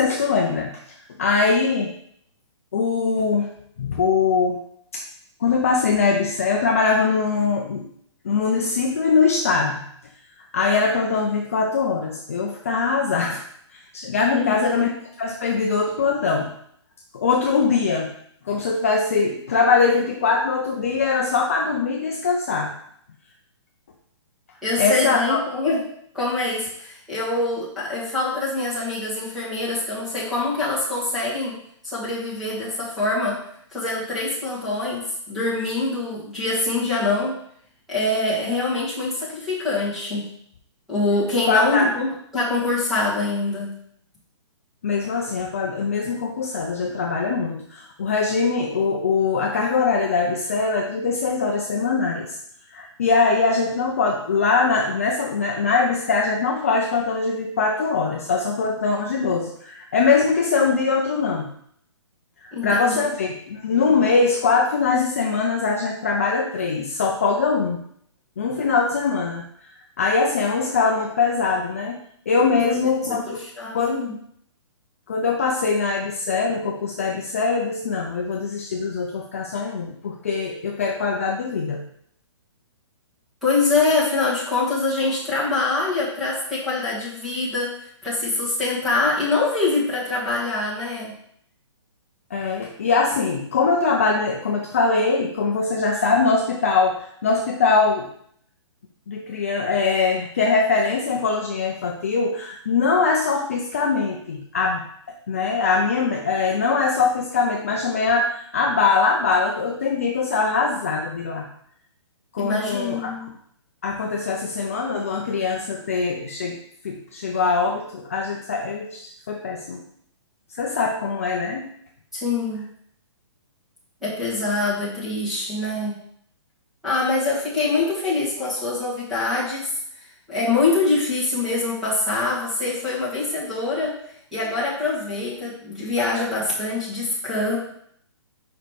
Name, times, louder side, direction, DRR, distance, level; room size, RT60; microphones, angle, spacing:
voice 1, 0.0-1.9 2.7-3.5 3.8-4.6 4.9-5.0 5.4-7.9 8.2-9.8 10.5-13.4 13.7-14.9 15.2-16.5 17.1-18.1 18.4-22.7 24.8-25.4 41.5-41.9 44.8-52.4 52.7-61.5 62.4-67.8 68.4-69.7 70.0-72.0 72.3-73.4 73.7-73.9 75.1-81.8 92.3-98.1 99.1-104.8 105.3-111.5 112.3-113.1 113.8-116.6 116.8-119.8 120.6-121.7, left 4 dB, 30° left, 0 dB, 0.4 m, -22 dB
voice 2, 14.3-14.9 24.6-25.8 26.1-31.6 31.8-33.4 33.7-37.3 37.9-40.2 40.9-42.1 42.3-43.7 62.5-63.0 72.5-74.1 83.4-87.7 88.0-91.1 112.4-113.2 122.1-122.6 124.0-125.9 126.8-129.7 130.3-133.9 134.3-137.6, left 3 dB, ahead, -9 dB, 1.3 m, -24 dB
5.1 x 5.0 x 4.4 m, 0.67 s
hypercardioid pair, 180°, 16 cm